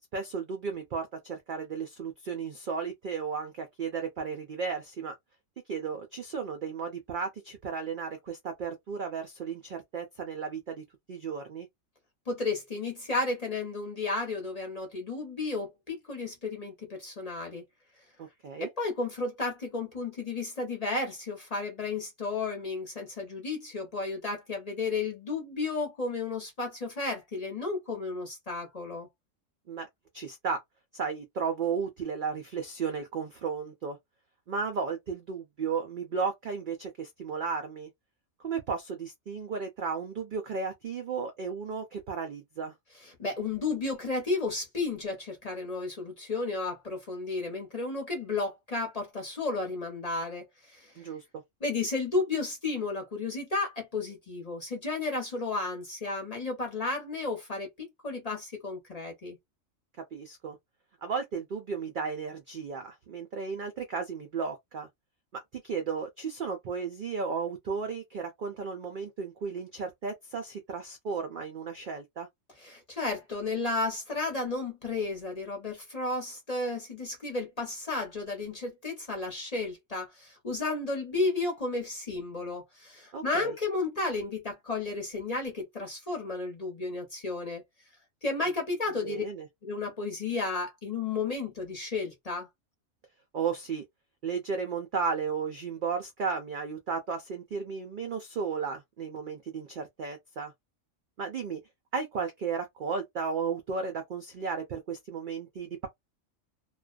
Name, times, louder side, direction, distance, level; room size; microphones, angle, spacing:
voice 1, 0.1-5.1 5.7-11.7 18.2-18.7 29.7-29.9 30.1-30.6 30.9-34.0 34.5-37.9 38.4-42.7 51.0-51.2 60.1-60.6 61.0-64.9 65.5-72.3 83.1-83.5 89.0-89.5 93.3-93.8 94.2-100.5 101.2-101.6 101.9-105.9, right 5 dB, 75° right, 0.4 m, -34 dB
voice 2, 12.3-17.6 18.6-29.1 43.0-51.1 51.6-59.4 72.6-87.6 88.2-89.2 89.6-92.5, left 3 dB, 35° left, 0.7 m, -33 dB
2.4 x 2.2 x 2.3 m
omnidirectional pair, 1.4 m